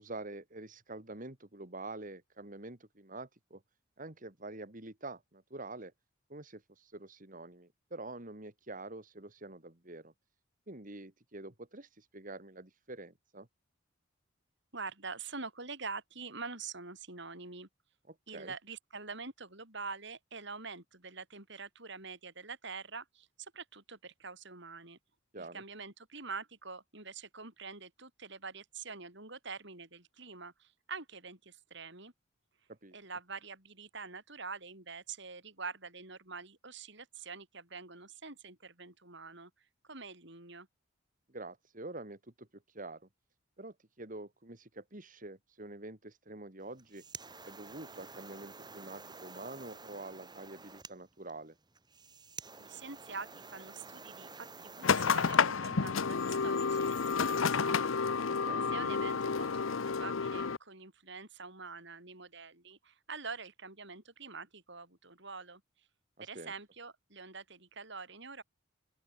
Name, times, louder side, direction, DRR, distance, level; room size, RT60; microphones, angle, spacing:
voice 1, 0.0-3.6 4.0-5.9 6.3-10.1 10.7-13.5 18.1-18.5 25.3-25.6 32.7-32.9 41.3-43.1 43.6-47.0 47.4-51.6 58.3-58.7 66.2-66.5, right 2 dB, 40° right, 2.6 m, -46 dB
voice 2, 14.7-17.7 18.3-25.0 25.4-32.1 32.9-40.7 52.6-58.1 58.7-65.9 66.2-68.4, right 4 dB, 60° right, 7.2 m, -45 dB
sound 1, 46.6-55.4, right 4 dB, 20° right, 3.1 m, -50 dB
sound 2, 54.8-60.6, left 5 dB, 80° left, 0.8 m, -30 dB
open air
head